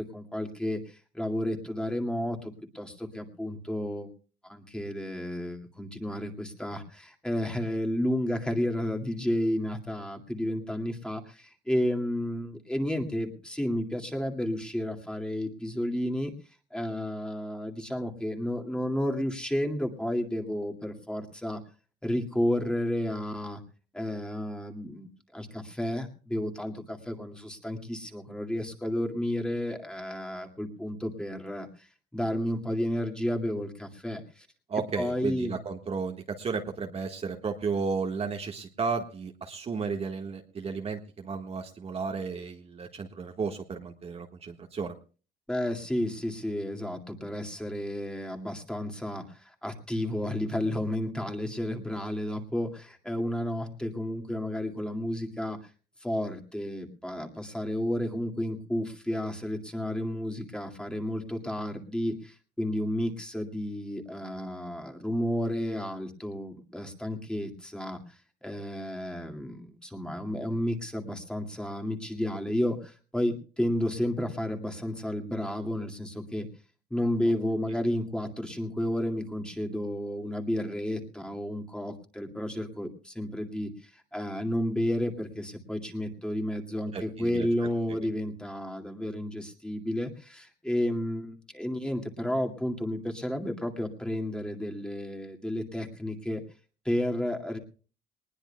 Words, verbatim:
con qualche lavoretto da remoto, piuttosto che appunto anche de continuare questa, ehm, lunga carriera da D J nata più di vent anni fa. Ehm, e niente, sì, mi piacerebbe riuscire a fare i pisolini, ehm, diciamo che no no non riuscendo poi devo per forza ricorrere a ehm, al caffè, bevo tanto caffè quando son stanchissimo, che non riesco a dormire, ehm, a quel punto per darmi un po' di energia bevo il caffè. E Okay, quindi poi la controindicazione potrebbe essere proprio la necessità di assumere degli al degli alimenti che vanno a stimolare il centro nervoso per mantenere la concentrazione. Beh, sì, sì, sì, esatto, per essere abbastanza attivo a livello mentale, cerebrale dopo, ehm, una notte comunque magari con la musica forte, pa passare ore comunque in cuffia, a selezionare musica, fare molto tardi, quindi un mix di, ehm, rumore alto, ehm, stanchezza, ehm, insomma è un è un mix abbastanza micidiale. Io poi tendo sempre a fare abbastanza il bravo, nel senso che non bevo magari in quattro, cinque ore mi concedo una birretta o un cocktail, però cerco sempre di, ehm, non bere perché se poi ci metto di mezzo anche Cerchi di quello metterti diventa davvero ingestibile. Ehm, e niente, però appunto mi piacerebbe proprio apprendere delle delle tecniche per ri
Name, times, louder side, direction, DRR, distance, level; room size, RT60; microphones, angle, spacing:
voice 1, 0.0-4.1 4.4-16.3 16.7-21.6 22.0-23.6 23.9-31.9 32.1-34.5 35.0-35.5 45.5-55.6 56.0-76.5 76.9-96.4 96.8-97.6, left 1 dB, 5° left, 3 dB, 2.2 m, -32 dB
voice 2, 34.7-44.9 86.9-88.0, right 5 dB, 35° right, 4 dB, 1.5 m, -33 dB
20.5 x 20.0 x 2.3 m, 0.37 s
cardioid pair, 110°, 17 cm